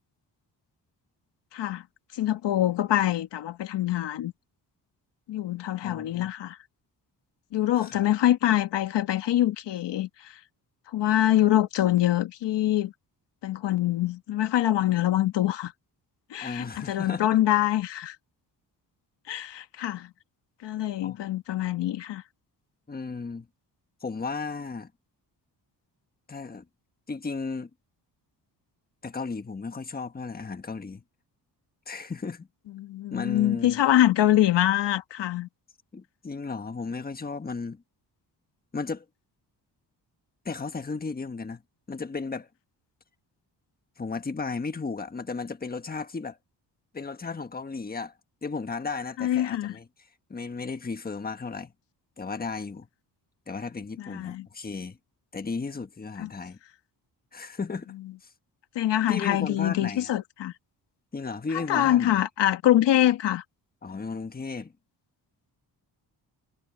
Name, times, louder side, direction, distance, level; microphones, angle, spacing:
voice 1, 1.5-1.8 2.1-4.3 5.3-6.6 7.5-10.3 10.9-12.9 13.4-15.7 16.3-18.1 19.3-20.1 20.6-22.2 32.8-35.5 49.2-49.7 54.0-54.5 56.2-56.3 58.7-60.5 61.5-63.4, left 13 dB, 85° left, 1.7 m, -24 dB
voice 2, 5.8-6.3 7.7-8.1 16.4-17.4 21.0-21.2 22.9-23.5 24.0-24.9 26.3-26.6 27.1-27.7 29.0-31.0 31.9-32.5 33.1-33.8 35.9-37.8 38.7-39.0 40.4-41.6 41.9-42.5 44.0-46.4 46.9-48.1 48.4-49.9 50.3-51.7 52.2-52.9 53.5-55.0 55.3-56.6 57.3-57.9 58.2-58.3 59.1-60.1 61.1-62.2 63.8-64.7, left 4 dB, 20° left, 1.4 m, -34 dB
cardioid pair, 110°, 41 cm